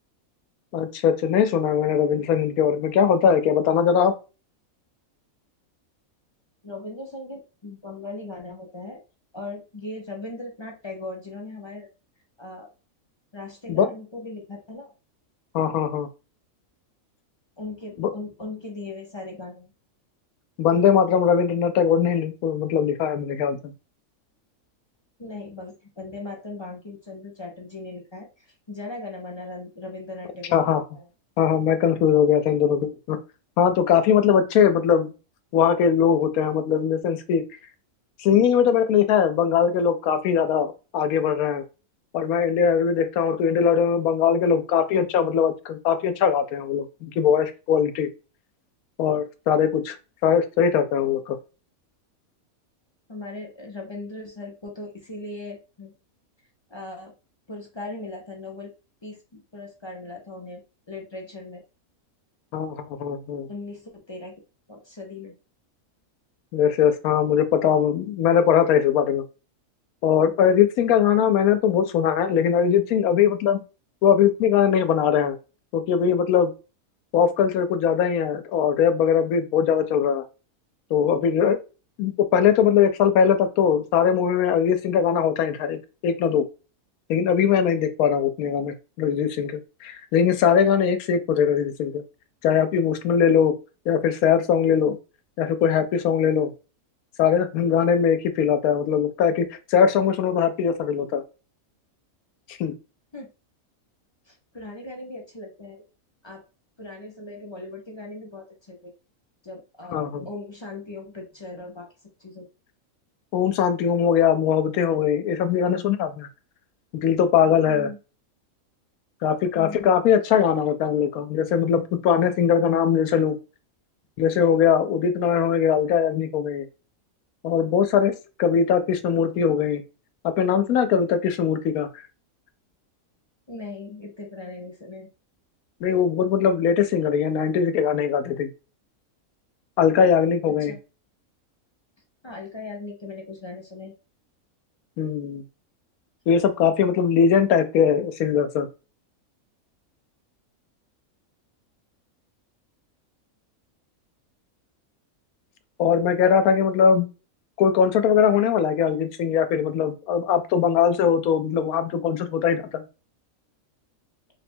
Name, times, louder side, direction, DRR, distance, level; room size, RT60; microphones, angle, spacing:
voice 1, 0.7-4.1 13.7-13.9 15.5-16.1 18.0-18.1 20.6-23.7 30.5-30.8 31.4-33.2 33.6-35.1 35.5-37.4 38.2-41.6 42.1-48.1 49.0-50.0 50.2-51.4 62.5-63.5 66.5-69.2 70.0-73.6 74.0-75.4 75.7-76.5 77.1-80.2 80.9-81.6 82.0-86.4 87.1-92.0 92.4-93.5 93.9-95.0 95.4-96.5 97.2-101.2 102.6-102.7 109.9-110.3 113.3-116.3 116.9-117.9 119.2-123.4 124.2-126.6 127.4-128.1 128.4-129.8 130.2-131.9 135.8-138.5 139.8-140.7 145.0-145.4 146.3-148.7 155.8-157.1 157.6-162.8, left 8 dB, 85° left, 9 dB, 1.1 m, -21 dB
voice 2, 6.6-9.0 9.3-11.9 12.4-12.7 13.3-14.9 17.6-19.7 25.2-31.0 53.1-55.9 56.7-57.1 57.5-58.7 59.0-61.6 63.5-64.4 64.7-65.3 103.1-103.3 104.3-105.8 106.2-106.4 106.8-108.9 109.4-111.9 112.2-112.4 117.6-118.0 119.5-119.9 133.5-135.1 140.6-140.8 142.2-143.9, left 2 dB, 40° left, 0 dB, 0.4 m, -38 dB
3.0 x 2.2 x 4.2 m, 0.32 s
omnidirectional pair, 1.5 m